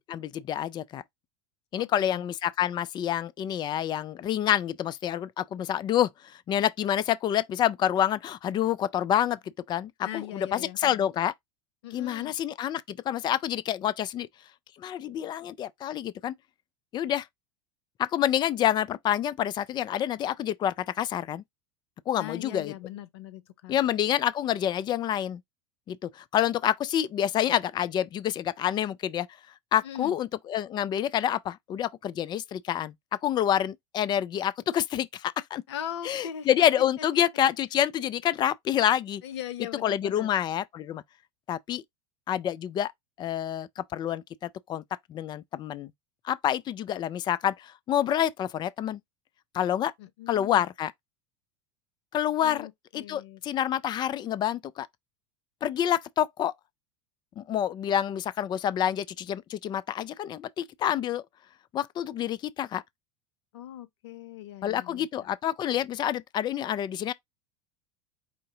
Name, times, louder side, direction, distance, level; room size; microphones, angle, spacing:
voice 1, 0.1-1.0 1.7-9.4 9.7-11.3 11.9-14.3 14.8-16.3 16.9-17.3 18.0-21.4 22.1-22.7 23.7-25.4 25.9-29.3 29.7-32.9 33.2-35.6 36.0-39.2 39.8-41.0 41.5-41.8 42.3-42.9 43.2-44.8 45.1-45.9 46.2-49.0 49.5-49.9 50.3-50.9 52.1-52.7 52.9-54.9 55.6-56.5 57.4-61.2 61.7-62.8 64.6-67.1, left 10 dB, 30° left, 0.4 m, -28 dB
voice 2, 1.7-2.3 10.0-11.1 11.8-12.3 22.2-23.8 29.8-30.1 35.7-36.6 39.2-40.3 50.0-50.6 52.4-53.4 63.5-65.1, left 11 dB, 70° left, 0.7 m, -40 dB
5.0 x 2.6 x 3.7 m
hypercardioid pair, 85°, 14 cm